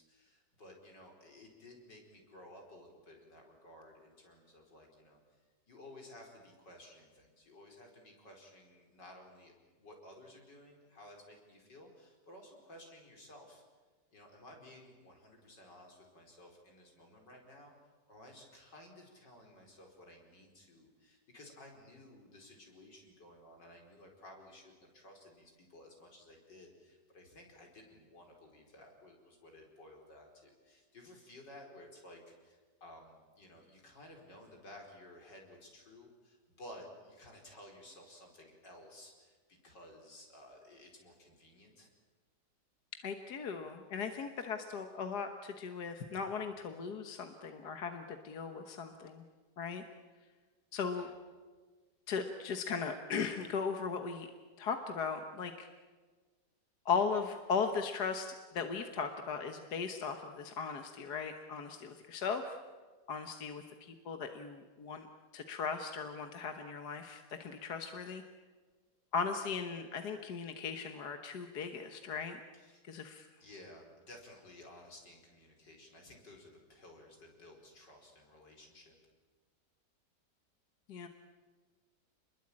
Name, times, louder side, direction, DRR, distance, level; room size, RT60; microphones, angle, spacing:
voice 1, 0.0-5.2 5.7-13.6 14.1-41.9 50.9-51.2 72.5-72.8 73.4-79.0, left 1 dB, 85° left, 1 dB, 5.4 m, -55 dB
voice 2, 43.0-49.2 49.6-49.8 50.7-51.1 52.1-54.3 54.6-55.7 56.9-62.6 63.1-65.1 65.3-68.2 69.1-72.4 72.8-73.3 80.9-81.1, left 5 dB, 70° left, 6 dB, 1.8 m, -37 dB
28.0 x 21.5 x 8.7 m, 1.4 s
omnidirectional pair, 1.8 m